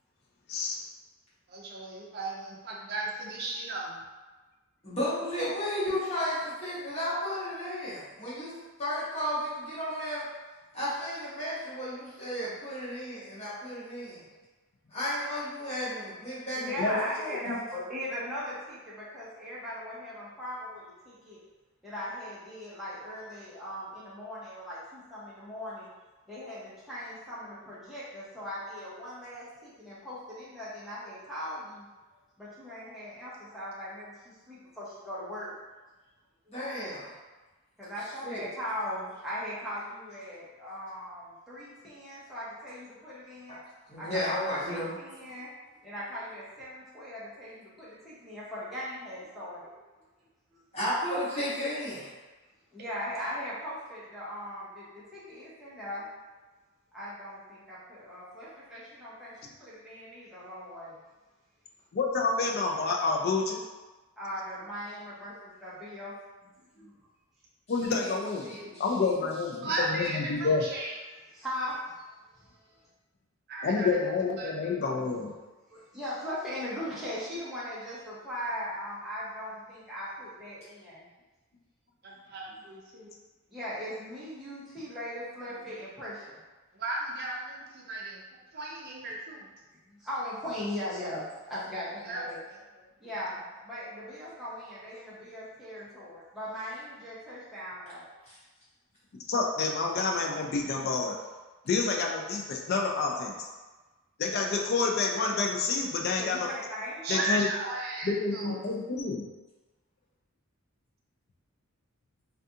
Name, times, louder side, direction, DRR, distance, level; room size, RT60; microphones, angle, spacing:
voice 1, 0.5-0.8 16.8-17.6 61.9-63.6 67.7-68.5 68.8-70.6 73.6-75.3 99.3-101.2 101.7-103.5 104.2-106.5 107.1-107.5 108.0-109.3, left 4 dB, 45° left, 1 dB, 0.3 m, -29 dB
voice 2, 1.5-4.0 69.6-70.9 73.5-74.0 74.4-74.5 82.0-83.1 86.7-88.2 88.5-89.5 92.1-92.2 92.8-92.9 107.0-108.6, right 2 dB, 45° right, -2 dB, 0.5 m, -35 dB
voice 3, 4.8-8.5 8.8-10.3 10.7-14.2 14.9-17.0 36.5-37.1 38.2-38.4 43.9-45.0 50.7-52.1 67.9-68.1 68.4-69.1 69.6-69.7, equal, 30° left, -11 dB, 1.0 m, -33 dB
voice 4, 16.5-21.4 21.8-25.9 26.3-31.9 32.4-35.5 37.8-43.6 44.0-45.5 45.8-49.7 50.5-50.6 52.7-56.1 56.9-61.0 64.2-66.1 66.6-67.0 71.3-71.9 72.4-72.9 74.9-75.2 75.7-81.0 82.5-82.6 83.5-86.4 90.0-92.4 93.0-98.0 106.2-106.4 106.7-107.2, equal, ahead, -10 dB, 0.6 m, -39 dB
2.4 x 2.3 x 2.7 m, 1.2 s
head